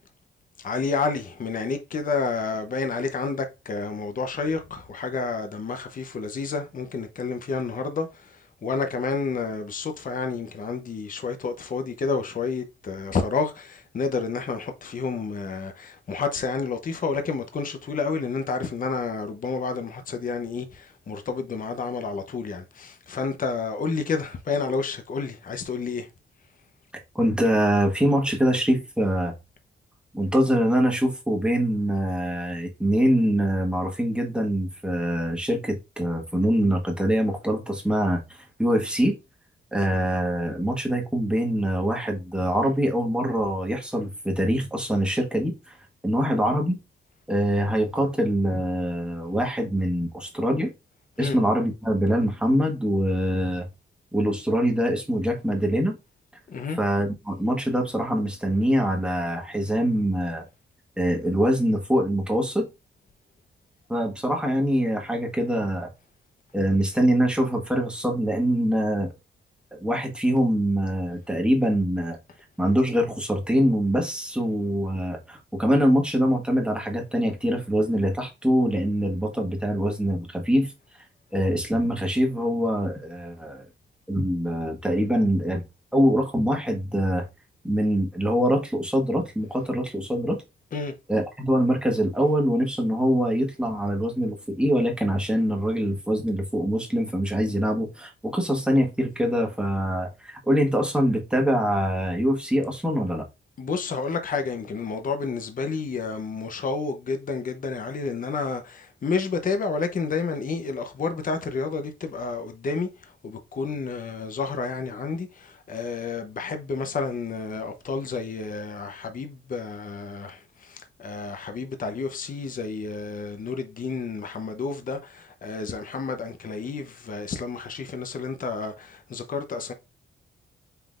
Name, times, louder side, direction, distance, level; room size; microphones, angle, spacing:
voice 1, 0.6-26.1 51.2-51.4 56.5-56.8 90.7-90.9 103.6-129.7, left 4 dB, 45° left, 0.7 m, -30 dB
voice 2, 27.1-29.3 30.1-38.2 38.6-39.2 39.7-45.5 46.0-46.8 47.3-50.7 51.2-53.7 54.1-56.0 56.7-60.4 61.0-62.7 63.9-65.9 66.5-69.1 69.7-72.2 72.6-80.7 81.3-83.6 84.1-85.6 85.9-87.2 87.6-90.4 91.1-103.2, equal, 5° right, 1.2 m, -24 dB
5.5 x 3.8 x 2.4 m
wide cardioid pair, 135°, 20 cm